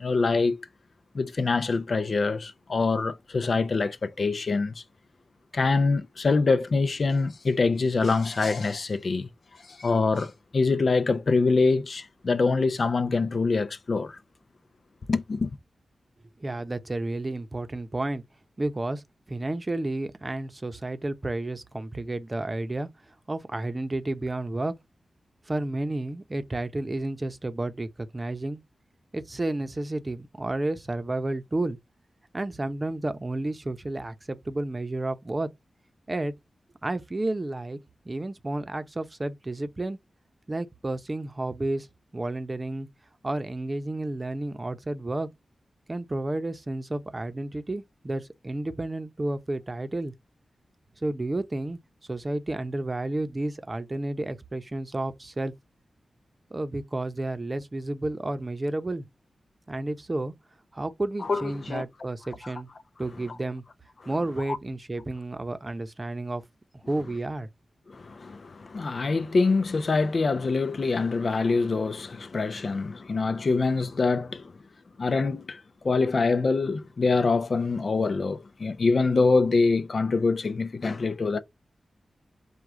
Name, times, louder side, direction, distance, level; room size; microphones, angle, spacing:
voice 1, 0.0-0.6 1.1-4.8 5.5-9.3 9.7-14.2 15.1-15.5 61.2-61.8 62.4-62.5 64.5-64.6 67.9-74.5 75.0-81.4, left 4 dB, 60° left, 0.5 m, -25 dB
voice 2, 16.4-18.2 18.6-19.0 19.3-22.9 23.3-24.7 25.5-28.6 29.1-31.8 32.3-35.5 36.1-36.3 36.8-37.8 38.0-40.0 40.5-41.9 42.1-42.9 43.2-45.3 45.9-50.1 51.0-51.8 52.1-55.5 56.5-59.0 59.7-60.3 60.7-62.7 63.0-63.6 64.1-66.4 66.9-67.5, right 2 dB, 30° right, 0.7 m, -31 dB
4.7 x 2.4 x 3.7 m
cardioid pair, 60°, 0 cm